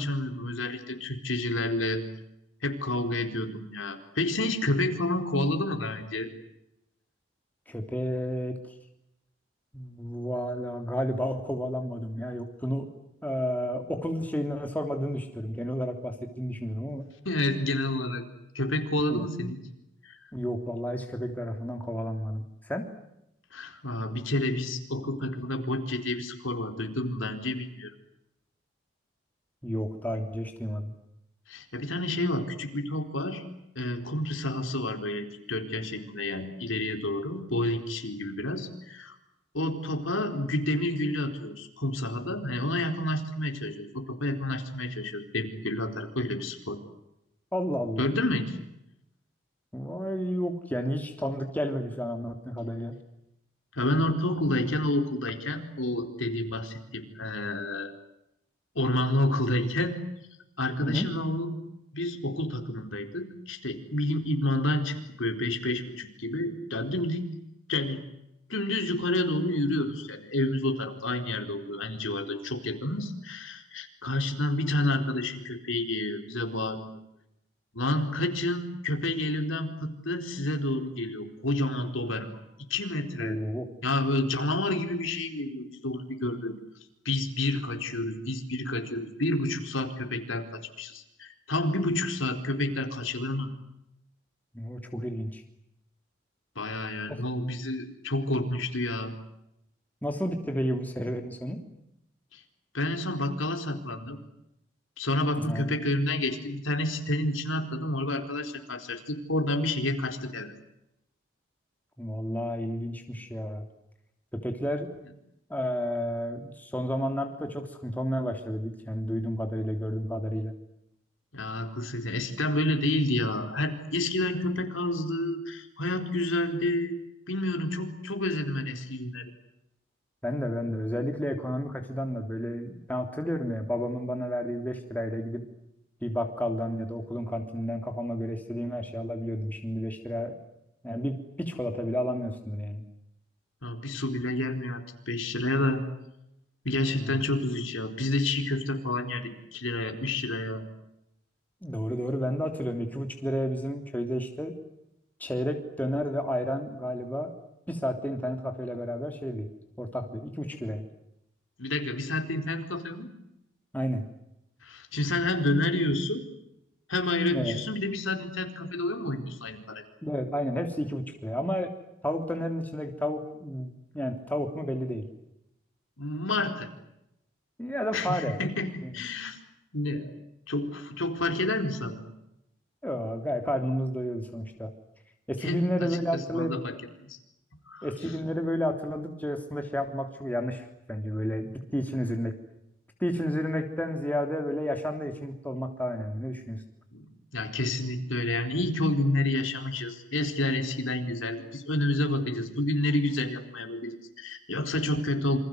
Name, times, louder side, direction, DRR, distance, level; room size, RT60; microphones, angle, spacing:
voice 1, 0.0-2.1 2.6-6.3 17.2-18.3 18.5-19.6 20.0-20.1 23.5-27.9 31.5-33.4 33.8-39.2 39.5-46.8 48.0-48.6 53.8-57.9 58.7-60.0 60.6-61.6 61.9-67.3 67.7-68.0 68.5-77.0 77.7-82.4 82.7-83.4 83.8-86.5 87.0-93.5 96.6-99.1 102.3-102.4 102.7-104.3 105.0-110.5 121.3-127.0 127.3-129.2 143.6-145.8 146.6-150.7 161.6-163.1 164.6-166.2 166.9-169.8 176.0-176.7 177.9-179.4 179.7-180.1 180.5-182.0 185.4-186.8 187.1-187.2 187.7-187.9 196.9-205.4, left 1 dB, 90° left, 6 dB, 4.5 m, -29 dB
voice 2, 7.7-8.6 9.7-12.9 13.2-17.0 19.1-19.2 20.3-22.8 29.6-30.9 47.5-48.1 49.7-52.9 60.8-61.1 83.2-83.7 94.5-95.4 97.1-97.2 100.0-101.6 105.4-105.9 112.0-113.6 114.3-114.9 115.5-120.5 130.2-135.4 136.0-140.4 140.8-142.8 146.9-147.2 151.6-154.5 155.2-157.3 157.7-159.5 159.8-160.8 163.7-164.0 167.3-167.6 170.0-171.7 172.0-175.0 177.6-178.4 178.8-178.9 182.8-184.7 185.3-186.5 187.8-192.3 193.0-196.6, equal, 10° left, 4 dB, 3.3 m, -31 dB
28.0 x 26.5 x 8.0 m, 0.83 s
head